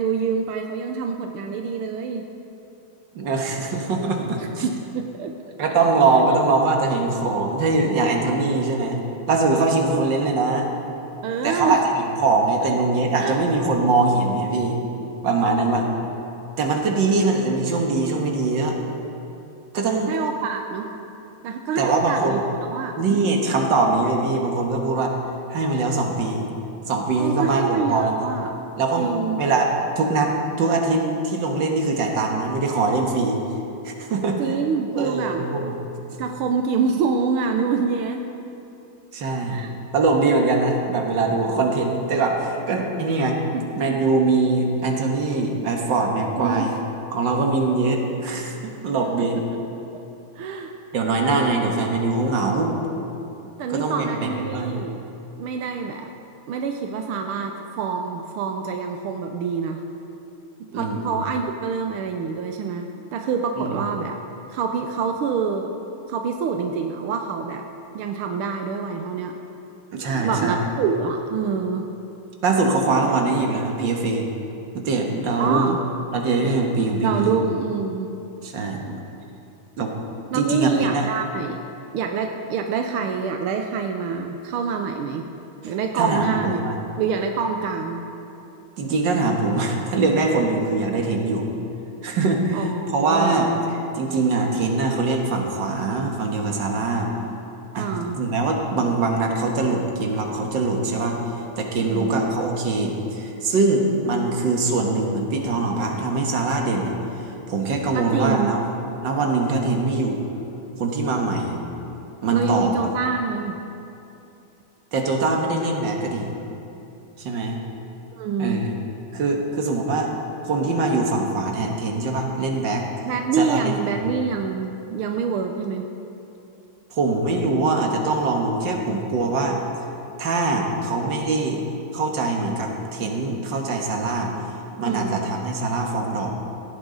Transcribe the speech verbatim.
ดูยืมไปเขายังทำผลงานได้ดีเลยก็ต้องรอก็ต้องรอว่าจะเห็นของถ้าอย่างแอนโทนีใช่ไหมล่าสุดเขาชิงคอนเฟอเรนซ์เลยนะแต่เขาอาจจะเห็นของไงแต่นูเยสอาจจะไม่มีคนมองเห็นเนี่ยพี่ประมาณนั้นมันแต่มันก็ดีมันจะมีช่วงดีช่วงไม่ดีก็ต้องให้โอกาสเนาะแต่ว่าบางคนนี่คำตอบนี้เลยพี่บางคนก็พูดว่าให้มาแล้วสองปีสองปีก็ไม่ลงบอลแล้วก็เวลาทุกนัดทุกอาทิตย์ที่ลงเล่นนี่คือจ่ายตังค์นะไม่ได้ขอเล่นฟรีจริงคือแบบกระคมกี่โมงอ่ะนูนเยสใช่ตลกดีเหมือนกันนะแบบเวลาดูคอนเทนต์แต่ก็ก็นี่ไงแมนยูมีแอนโทนีแรชฟอร์ดแม็กควายของเราก็มีนูนเยสตลกดีเดี๋ยวน้อยหน้าไงเดี๋ยวแฟนแมนยูเขาเหงาก็ต้องแบ่งๆบ้างไม่ได้แบบไม่ได้คิดว่าซาร่าฟอร์มฟอร์มจะยังคงแบบดีนะเพราะเขาอายุก็เริ่มอะไรอย่างนี้ด้วยใช่ไหมแต่คือปรากฏว่าแบบเขาพิเขาคือเขาพิสูจน์จริงๆอะว่าเขาแบบยังทำได้ด้วยวัยเท่านี้ใช่แบบนักถูกอะเออล่าสุดเขาคว้ารางวัลได้อีกแล้ว พี เอฟ เอ นักเตะดาวรุ่งนักเตะที่เป็นปีดาวรุ่งใช่จริงๆอยากได้อยากได้อยากได้ใครอยากได้ใครมาเข้ามาใหม่ไหมอยากได้กองหน้าหรืออยากได้กองกลางจริงๆถ้าถามผมถ้าเลือกได้คนหนึ่งคืออยากได้เทนอยู่เพราะว่าจริงๆอ่ะเทนน่ะเขาเล่นฝั่งขวาฝั่งเดียวกับซาร่าถึงแม้ว่าบางบางนัดเขาจะหลุดเกมรับเขาจะหลุดใช่ป่ะแต่เกมลุกอะเขาโอเคซึ่งมันคือส่วนหนึ่งเหมือนพี่ทองหนองพักทำให้ซาร่าเด่นผมแค่กังวลว่าณวันหนึ่งถ้าเทนไม่อยู่คนที่มาใหม่มันต่อแต่โจต้าไม่ได้เล่นแบบก็ดีใช่ไหมเออคือคือสมมติว่าคนที่มาอยู่ฝั่งขวาแทนเทนใช่ป่ะเล่นแบ็คแบ็คนี่ยังแบ็คนี่ยังยังไม่เวิร์กใช่ไหมผมไม่รู้ว่าอาจจะต้องลองดูแค่ผมกลัวว่าถ้าเขาไม่ได้เข้าใจเหมือนกับเทนเข้าใจซาร่ามันอาจจะทำให้ซาร่าฟอร์มดรอป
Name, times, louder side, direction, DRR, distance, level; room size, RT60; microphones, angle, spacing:
voice 1, 0.0-2.3 4.4-5.7 11.2-11.8 12.6-12.8 13.2-13.4 20.1-20.9 21.4-22.4 22.7-23.0 27.2-28.5 29.0-29.4 34.4-35.7 36.2-38.2 39.5-39.7 43.5-43.7 46.4-46.7 49.2-49.6 50.4-50.8 53.6-55.1 55.4-56.1 56.5-59.8 60.7-64.2 64.5-65.7 66.1-67.6 67.9-69.4 70.1-71.9 75.4-75.8 77.0-78.1 80.3-81.6 81.9-85.3 85.6-86.6 87.0-88.0 92.5-93.5 97.8-98.2 101.8-102.2 107.9-108.5 112.3-113.6 118.2-118.6 123.0-125.9 134.8-135.2, right 5 dB, 85° right, 4 dB, 1.6 m, -26 dB
voice 2, 3.2-4.7 5.6-9.0 9.3-10.7 11.4-11.8 12.2-14.8 15.2-15.9 16.6-18.8 19.7-20.1 21.8-22.4 23.0-25.1 25.5-26.4 26.9-28.3 28.8-29.1 29.4-33.4 33.8-34.6 35.0-35.8 39.1-39.6 39.9-43.4 43.7-46.7 47.1-49.4 50.9-52.8 53.7-54.8 60.7-61.1 63.6-63.7 69.9-70.6 72.4-74.3 74.7-75.8 76.1-77.3 78.4-79.0 79.8-79.9 80.3-81.1 86.0-86.8 88.8-91.5 92.0-93.5 94.0-97.1 97.7-97.9 98.2-101.2 101.6-106.9 107.5-108.7 109.0-110.2 110.8-111.6 112.2-112.8 114.9-116.3 117.2-117.6 118.4-118.7 119.1-120.1 120.5-122.8 123.4-123.8 126.9-129.6 130.2-131.6 131.9-134.3 134.8-136.3, right 3 dB, 60° right, 1 dB, 2.1 m, -22 dB
17.0 x 14.0 x 4.0 m, 2.9 s
omnidirectional pair, 2.3 m